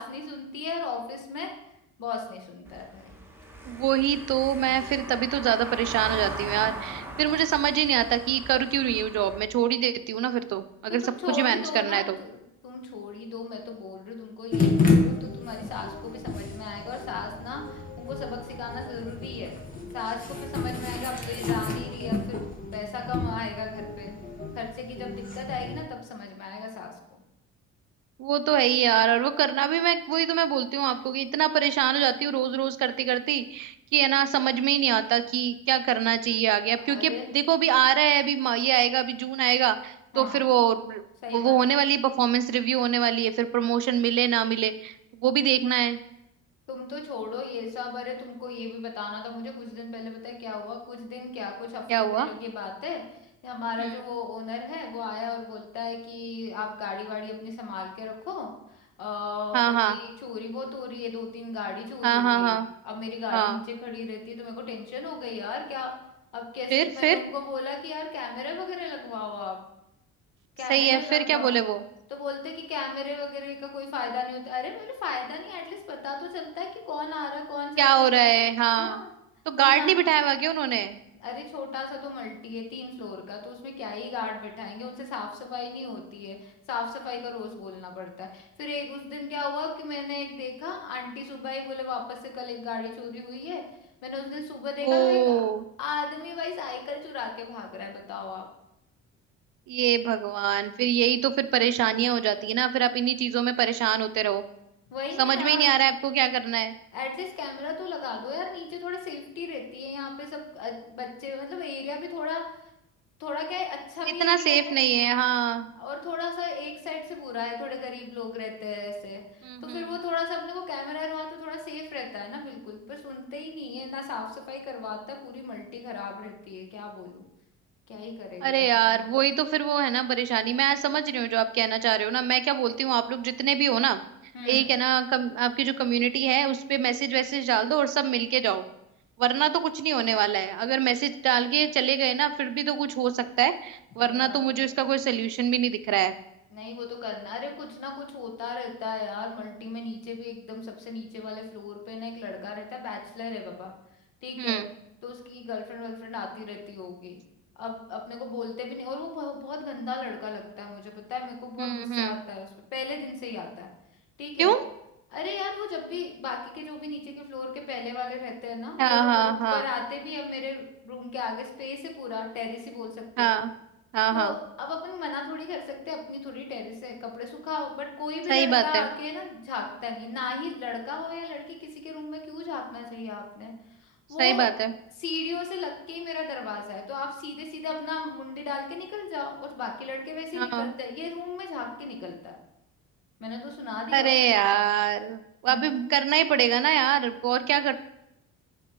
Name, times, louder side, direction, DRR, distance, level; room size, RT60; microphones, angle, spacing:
voice 1, 0.0-1.5 2.0-3.2 4.7-4.8 5.1-5.2 10.9-12.4 12.6-19.6 19.9-22.4 22.7-24.1 24.5-27.2 36.8-37.3 40.1-40.4 41.2-41.8 46.7-53.0 53.4-62.6 62.8-65.9 66.3-69.6 70.6-71.6 72.1-78.2 78.8-79.1 79.6-80.0 81.2-93.6 94.0-95.4 95.8-98.4 104.9-105.8 106.9-112.4 113.2-114.7 115.8-127.2 127.9-128.7 128.9-129.0 134.3-134.7 144.0-144.7 146.5-153.7 154.2-154.6 155.0-157.2 157.6-163.7 164.2-164.5 165.1-173.3 174.1-183.5 183.8-184.5 185.0-192.4 193.2-194.4 195.5-195.7, left 5 dB, 85° left, 3 dB, 1.4 m, -35 dB
Car passing by / Engine, 2.7-9.4, right 1 dB, 5° right, 1.2 m, -39 dB
voice 2, 3.7-12.2 28.2-41.1 41.3-46.0 51.9-52.3 53.8-53.9 59.5-60.0 62.0-62.7 63.3-63.6 66.7-67.2 70.7-71.8 77.8-79.0 79.5-81.0 94.8-95.6 99.7-104.4 105.2-106.8 114.2-115.7 119.4-119.9 128.4-134.0 134.5-138.6 139.2-146.1 154.4-154.7 161.6-162.2 164.4-164.6 168.8-169.7 173.2-173.5 173.9-174.4 178.3-178.9 184.2-184.7 190.4-190.7 193.9-197.7, right 12 dB, 75° right, 13 dB, 0.6 m, -24 dB
sound 1, 14.5-25.9, left 3 dB, 25° left, 1.5 m, -30 dB
10.5 x 5.3 x 3.0 m, 0.84 s
cardioid pair, 85°, 32 cm